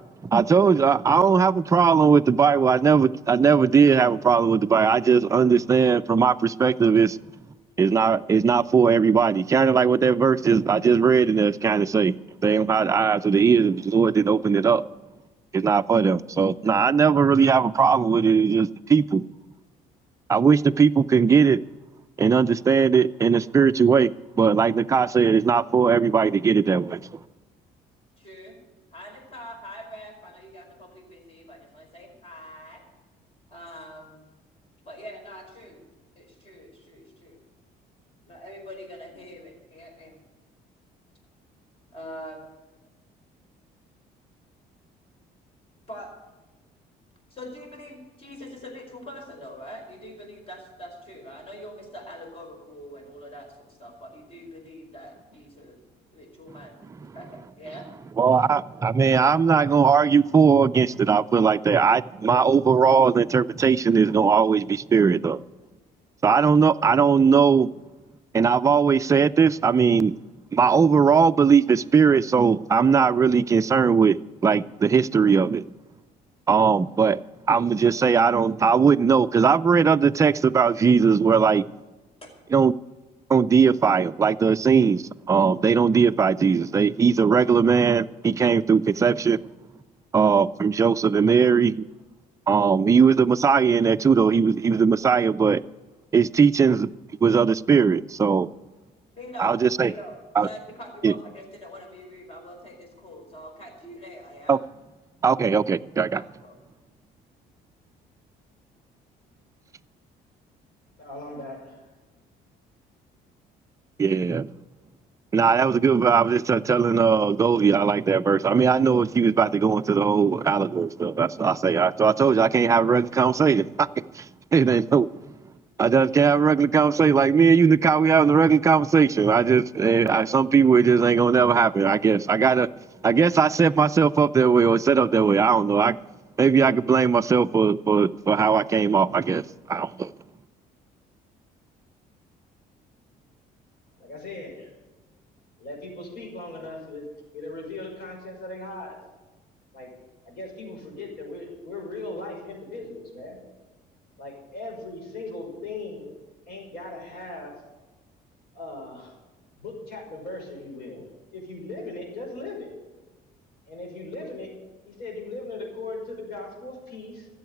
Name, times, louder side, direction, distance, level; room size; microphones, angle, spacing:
voice 1, 0.2-7.2 7.8-12.1 12.4-14.8 15.5-19.2 20.3-21.6 22.2-27.0 58.2-65.4 66.2-67.7 68.3-70.1 70.5-75.6 76.5-77.2 77.5-81.6 82.5-82.7 83.3-89.4 90.1-91.8 92.5-95.6 96.1-96.9 97.2-98.5 99.4-99.9 100.4-100.5 101.0-101.1 104.5-104.6 105.2-106.2 114.0-114.5 115.3-123.9 124.1-125.1 125.8-132.7 133.0-136.0 136.4-140.1, right 6 dB, 20° right, 0.3 m, -19 dB
voice 2, 28.2-28.6 28.9-32.8 33.5-34.2 34.9-35.8 36.1-37.4 38.2-40.2 41.9-42.5 45.9-46.1 47.3-55.8 56.1-56.8 57.1-57.9 82.2-82.3 99.2-104.6 106.1-106.6, equal, 35° left, 5.0 m, -43 dB
voice 3, 111.0-111.9 144.0-144.7 145.6-147.1 147.3-149.0 149.7-149.9 150.2-153.4 154.2-156.1 156.5-157.5 158.5-159.1 159.6-161.0 161.3-162.7 163.7-164.5 164.8-167.3, left 2 dB, 70° left, 6.0 m, -38 dB
14.0 x 7.8 x 9.4 m
cardioid pair, 110°, 17 cm